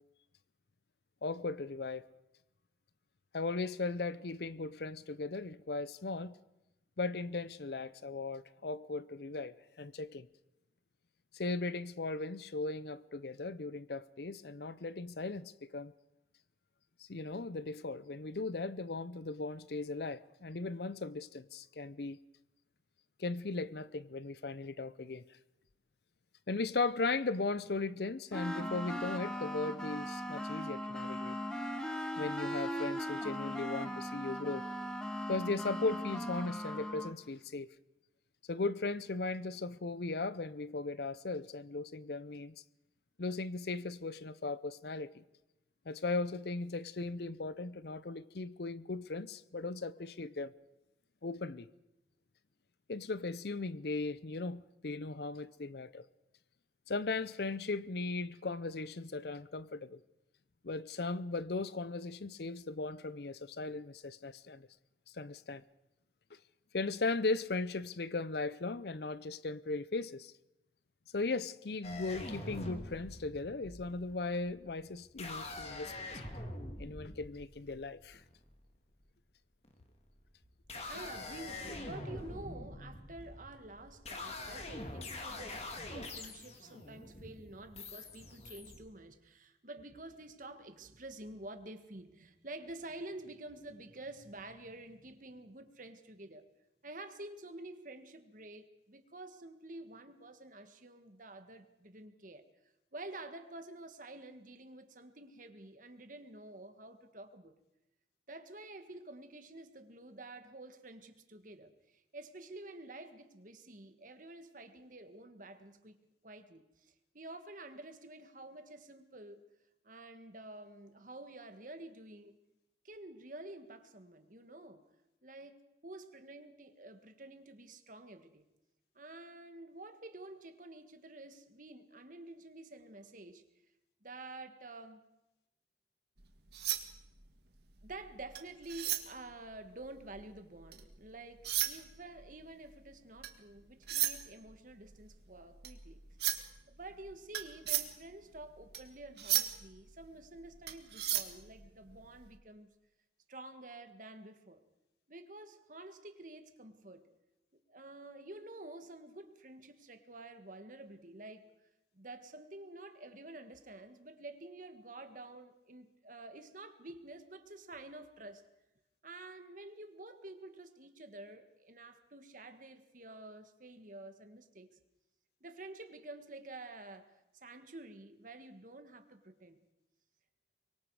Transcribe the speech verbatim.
Awkward to revive. I've always felt that keeping good friends together requires small but intentional acts about awkward to revive and checking. Celebrating small wins, showing up together during tough days, and not letting silence become, you know, the default. When we do that, the warmth of the bond stays alive, and even months of distance can be can feel like nothing when we finally talk again. When we stop trying, the bond slowly thins, and before we know it, the world feels much easier to navigate. When you have friends who genuinely want to see you grow, because their support feels honest and their presence feels safe. So, good friends remind us of who we are when we forget ourselves, and losing them means losing the safest version of our personality. That's why I also think it's extremely important to not only keep going good friends, but also appreciate them openly instead of assuming they, you know, they know how much they matter. Sometimes friendship need conversations that are uncomfortable, but some but those conversations saves the bond from years of silent misunderstanding. If you understand this, friendships become lifelong and not just temporary phases. So yes, keep go, keeping good friends together is one of the wi- wisest emotional investments anyone can make in their life. I agree with you, but you know, after our last talk, I keep thinking about how friendships sometimes fail not because people change too much, but because they stop expressing what they feel. Like the silence becomes the biggest barrier in keeping good friends together. I have seen so many friendship break because simply one person assumed the other didn't care, while the other person was silent, dealing with something heavy and didn't know how to talk about it. That's why I feel communication is the glue that holds friendships together. Especially when life gets busy, everyone is fighting their own battles quick, quietly. We often underestimate how much a simple and um, how we are really doing can really impact someone, you know, like who is pretending, uh, pretending to be strong every day. And what we don't check on each other is we unintentionally send a message that. Um, that definitely uh, don't value the bond, like even even if it is not true, which creates emotional distance qu- quickly. But you see, when friends talk openly and honestly, some misunderstandings dissolve, like the bond becomes stronger than before. Because honesty creates comfort. Uh, you know, some good friendships require vulnerability. Like that's something not everyone understands, but letting your guard down in uh, is not weakness, but it's a sign of trust. And when you both people trust each other enough to share their fears, failures, and mistakes, the friendship becomes like a sanctuary where you don't have to pretend.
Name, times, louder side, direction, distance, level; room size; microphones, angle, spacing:
voice 1, 1.2-2.0 3.3-6.4 7.0-10.3 11.3-15.9 17.0-22.2 23.2-25.2 26.5-31.4 32.2-34.7 35.3-37.7 38.5-42.5 43.2-45.2 45.9-50.5 51.2-51.7 52.9-56.0 56.9-60.0 60.6-64.7 65.1-65.6 66.7-70.3 71.1-76.1 76.8-78.2, left 3 dB, 60° left, 0.6 m, -37 dB
sound 1, 28.3-37.1, equal, 5° left, 1.3 m, -39 dB
sound 2, 71.8-78.6 79.6-80.1 80.5-88.8, left 2 dB, 35° left, 2.3 m, -45 dB
voice 2, 80.9-96.5 96.8-102.4 102.9-107.5 108.3-116.0 116.2-119.4 119.8-122.4 122.8-124.8 125.2-128.5 129.0-133.4 134.0-135.1 137.8-146.0 146.7-152.7 153.3-154.6 155.1-157.1 157.5-161.5 161.9-168.4 169.0-174.7 175.4-179.6, right 2 dB, 45° right, 1.7 m, -49 dB
sound 3, 136.2-141.0 141.3-152.3, right 12 dB, 60° right, 1.9 m, -37 dB
24.0 x 23.0 x 4.9 m
head